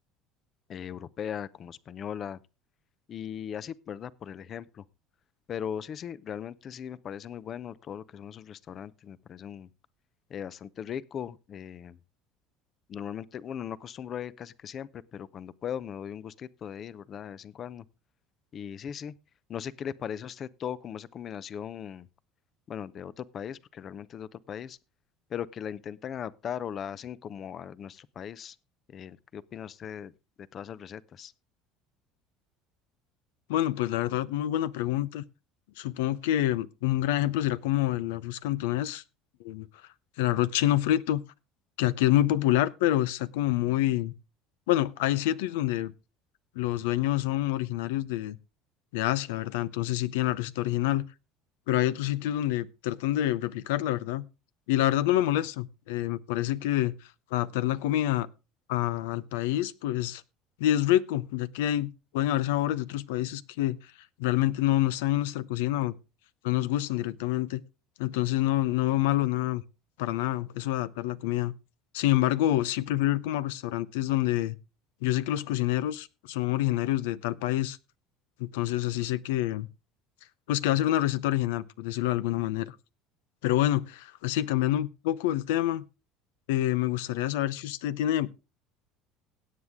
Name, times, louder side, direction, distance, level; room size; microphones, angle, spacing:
voice 1, 0.7-2.4 3.1-4.8 5.5-9.7 10.3-12.0 12.9-17.8 18.5-19.1 19.5-22.1 22.7-24.8 25.3-28.6 28.9-31.3, left 8 dB, 40° left, 0.6 m, -38 dB
voice 2, 33.5-35.2 35.8-39.0 39.4-39.7 40.2-41.2 41.8-44.1 44.7-45.9 46.6-48.4 48.9-51.1 51.7-54.3 54.7-56.9 57.3-58.3 58.7-60.2 60.6-63.8 64.2-65.9 66.4-67.6 68.0-69.6 70.0-71.5 71.9-74.6 75.0-77.8 78.4-79.7 80.5-82.8 83.4-85.8 86.5-88.3, left 14 dB, 90° left, 0.6 m, -27 dB
17.0 x 8.1 x 3.6 m
supercardioid pair, 110°, 0 cm